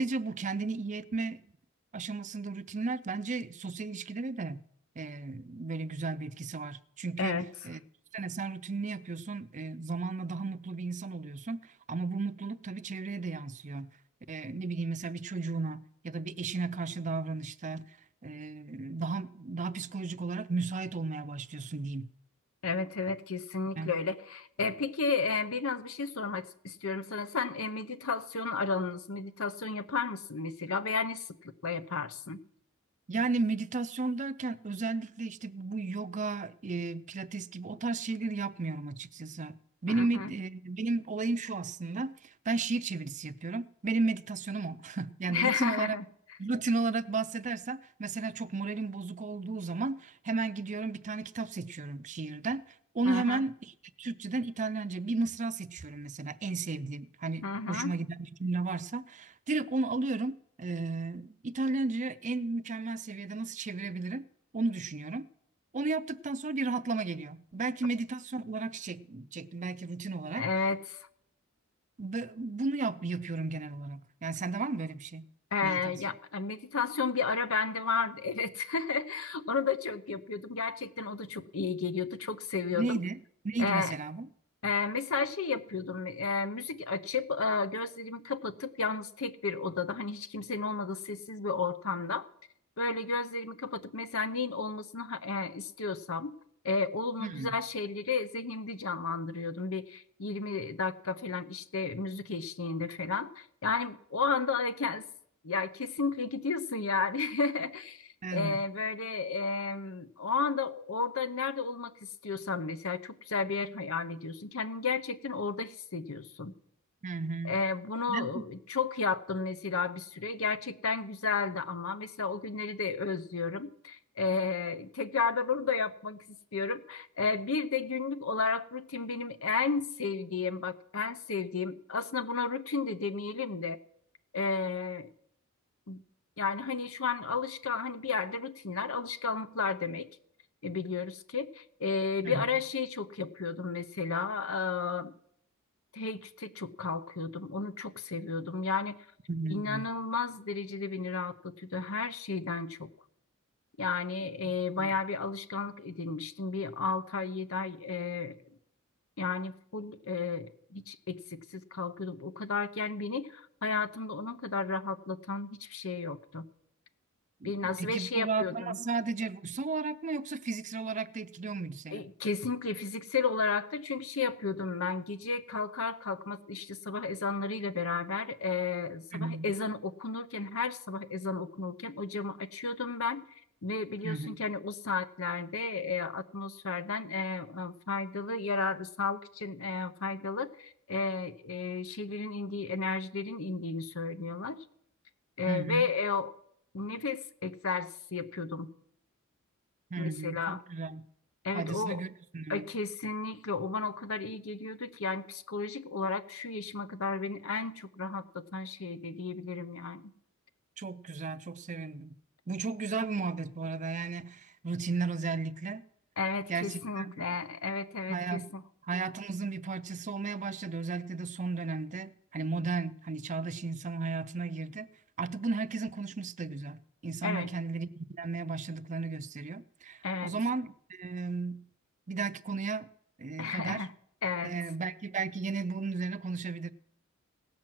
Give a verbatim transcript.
Sadece bu kendini iyi etme aşamasında rutinler bence sosyal ilişkilere de e, böyle güzel bir etkisi var. Çünkü Evet. e, düşünsene sen rutinini yapıyorsun, e, zamanla daha mutlu bir insan oluyorsun. Ama bu mutluluk tabii çevreye de yansıyor. E, ne bileyim mesela bir çocuğuna ya da bir eşine karşı davranışta e, daha daha psikolojik olarak müsait olmaya başlıyorsun diyeyim. Evet, evet, kesinlikle Yani, öyle. E, peki, e, biraz bir şey sormak istiyorum sana. Sen e, meditasyon aranız, meditasyon yapar mısın mesela veya ne sıklıkla yaparsın? Yani meditasyon derken özellikle işte bu yoga, e, pilates gibi o tarz şeyleri yapmıyorum açıkçası. Hı Benim med- hı. e, benim olayım şu aslında. Ben şiir çevirisi yapıyorum. Benim meditasyonum o. Yani rutin olarak rutin olarak bahsedersem mesela çok moralim bozuk olduğu zaman hemen gidiyorum bir tane kitap seçiyorum şiirden. Hı Onu hı. hemen işte Türkçeden İtalyanca bir mısra seçiyorum mesela en sevdiğim. Hı Hani hı. hoşuma giden bir cümle varsa direkt onu alıyorum. Ee, İtalyanca'ya en mükemmel seviyede nasıl çevirebilirim? Onu düşünüyorum. Onu yaptıktan sonra bir rahatlama geliyor. Belki meditasyon olarak çek, çektim, belki rutin olarak. Evet. Ve bunu yap, yapıyorum genel olarak. Yani sende var mı böyle bir şey? Ee, Meditasyon. ya meditasyon bir ara bende vardı, evet. Onu da çok yapıyordum. Gerçekten o da çok iyi geliyordu. Çok seviyordum. Neydi? Ee, Neydi mesela bu? e, Mesela şey yapıyordum. E, müzik açıp e, gözlerimi kapatıp yalnız tek bir odada, hani hiç kimsenin olmadığı sessiz bir ortamda böyle gözlerimi kapatıp mesela neyin olmasını ha- e, istiyorsam e, olumlu güzel Hmm. şeyleri zihnimde canlandırıyordum. Bir yirmi dakika falan işte müzik eşliğinde falan. Yani o anda ya kesinlikle gidiyorsun yani. Evet. Ee, böyle em, o anda orada nerede olmak istiyorsan mesela çok güzel bir yer hayal ediyorsun. Kendini gerçekten orada hissediyorsun. Hı hı. Ee, bunu Ben, çok yaptım mesela bir süre. Gerçekten güzeldi ama mesela o günleri de özlüyorum. Ee, tekrardan onu da yapmak istiyorum. Ee, bir de günlük olarak rutin benim en sevdiğim, bak en sevdiğim, aslında buna rutin de demeyelim de ee, yani hani şu an alışkan, hani bir yerde rutinler alışkanlıklar demek, e, biliyoruz ki. E, bir evet. ara şey çok yapıyordum mesela, e, teheccüde çok kalkıyordum, onu çok seviyordum yani, Hı hı. inanılmaz derecede beni rahatlatıyordu her şeyden çok. Yani e, bayağı bir alışkanlık edinmiştim, bir altı ay yedi ay, e, yani full, e, hiç eksiksiz kalkıyordum. O kadar ki yani beni hayatımda onun kadar rahatlatan hiçbir şey yoktu. Biraz ve Peki şey bu rahatlama yapıyordum. sadece ruhsal olarak mı yoksa fiziksel olarak da etkiliyor muydu seni? E, kesinlikle fiziksel olarak da, çünkü şey yapıyordum ben, gece kalkar kalkmaz işte sabah ezanlarıyla beraber, e, Hı sabah hı. ezanı okunurken, her sabah ezan okunurken o camı açıyordum ben ve Hı biliyorsun hı. ki hani o saatlerde e, atmosferden e, e, faydalı, yararlı, sağlık için e, faydalı e, e, şeylerin indiği, enerjilerin indiğini söylüyorlar. Hı E, ve hı. e, nefes egzersizi yapıyordum Hı hı. Çok mesela. güzel. Evet, Faydasını o görüyorsun e, demek. kesinlikle o bana o kadar iyi geliyordu ki yani psikolojik olarak şu yaşıma kadar beni en çok rahatlatan şey de diyebilirim yani. Çok güzel, çok sevindim. Bu çok güzel bir muhabbet bu arada. Yani rutinler özellikle Evet, gerçekten kesinlikle, evet, evet, hayat kesin. hayatımızın bir parçası olmaya başladı. Özellikle de son dönemde hani modern, hani çağdaş insanın hayatına girdi. Artık bunu herkesin konuşması da güzel. İnsanlar Evet, kendileri ilgilenmeye başladıklarını gösteriyor. O evet. zaman e, bir dahaki konuya e, kadar Evet. e, belki belki yine bunun üzerine konuşabiliriz.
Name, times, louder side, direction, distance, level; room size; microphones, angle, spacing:
voice 1, 0.0-1.5 1.9-4.6 5.0-7.8 8.1-13.9 14.3-17.9 18.2-22.1 23.8-24.0 33.1-42.2 42.5-46.0 46.4-52.6 52.9-53.6 54.0-64.3 64.5-65.3 65.7-70.5 72.0-75.3 75.6-75.9 82.7-84.3 97.2-97.6 108.2-108.6 117.0-117.6 118.1-118.4 142.2-142.5 149.3-149.9 154.8-154.9 167.4-172.1 179.1-179.5 184.0-184.4 195.5-195.9 199.9-201.1 201.5-202.7 210.8-212.2 212.5-215.8 216.5-217.1 218.1-218.5 218.9-224.9 225.2-231.7 232.1-232.9 233.2-233.9 234.4-236.7, right 3 dB, 35° right, 0.5 m, -34 dB
voice 2, 22.6-32.4 39.9-40.3 45.3-46.0 53.0-53.4 57.4-57.9 70.4-71.0 75.5-83.0 83.6-83.9 84.6-92.3 92.8-96.4 96.6-105.1 105.4-116.5 117.4-133.8 134.3-135.1 135.9-136.0 136.4-140.1 140.6-145.1 145.9-149.0 149.5-152.9 153.8-158.4 159.2-166.5 167.4-168.8 171.9-183.2 183.6-194.6 195.4-196.3 196.7-198.7 200.0-200.6 201.4-202.0 202.5-210.0 216.2-218.6 227.2-227.5 230.0-230.4 233.4-233.9 234.2-234.5, left 4 dB, 75° left, 0.9 m, -33 dB
17.5 x 6.2 x 7.6 m
head